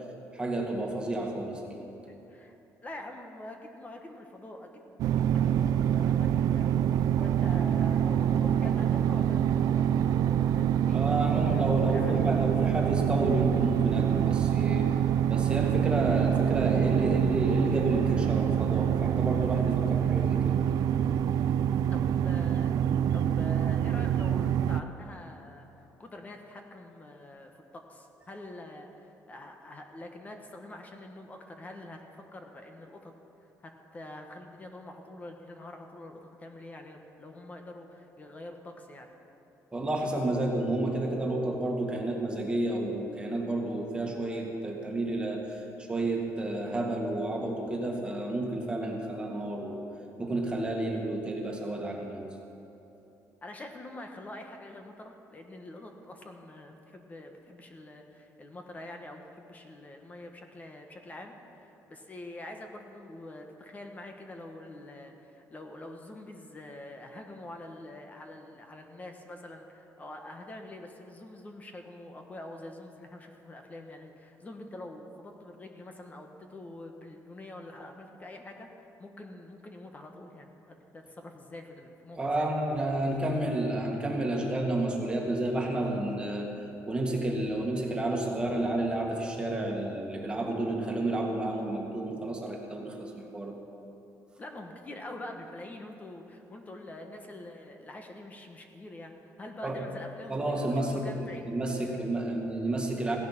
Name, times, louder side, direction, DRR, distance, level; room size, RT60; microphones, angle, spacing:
voice 1, 0.3-1.9 10.9-14.9 15.3-20.7 39.7-49.8 50.2-52.3 82.1-86.5 86.9-93.6 99.6-99.8 100.3-103.2, right 1 dB, 15° right, 0 dB, 1.9 m, -31 dB
voice 2, 2.1-2.5 2.8-6.7 7.2-12.3 21.9-22.8 23.1-25.7 26.0-32.0 32.3-33.1 33.6-39.1 53.4-82.5 94.4-101.5, left 1 dB, 25° left, 4 dB, 1.2 m, -45 dB
sound 1, 5.0-24.8, right 9 dB, 70° right, 0.4 m, -26 dB
16.0 x 10.5 x 6.0 m, 3.0 s
cardioid pair, 125°, 6 cm